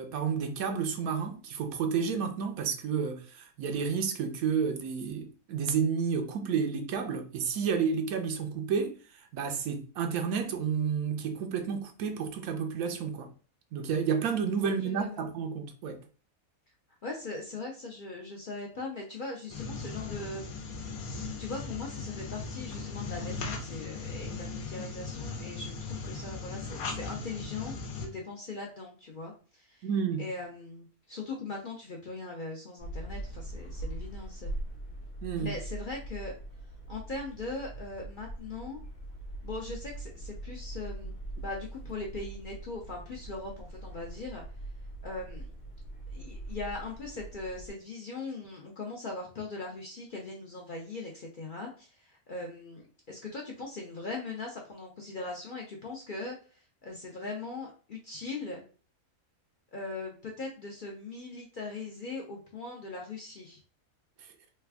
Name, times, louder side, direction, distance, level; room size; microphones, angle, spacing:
voice 1, 0.0-13.3 13.7-16.0 29.8-30.2 35.2-35.5 64.2-64.3, right 6 dB, 85° right, 1.0 m, -31 dB
voice 2, 14.8-15.2 17.0-20.5 21.4-27.8 28.0-29.9 30.2-34.5 35.3-36.4 36.9-38.8 39.4-44.4 45.0-45.5 46.1-58.6 59.7-63.6, left 3 dB, 55° left, 0.6 m, -40 dB
sound 1, 19.5-28.1, left 4 dB, 90° left, 1.1 m, -38 dB
sound 2, 32.8-47.7, right 1 dB, 25° left, 0.9 m, -42 dB
3.2 x 2.3 x 3.3 m
omnidirectional pair, 1.5 m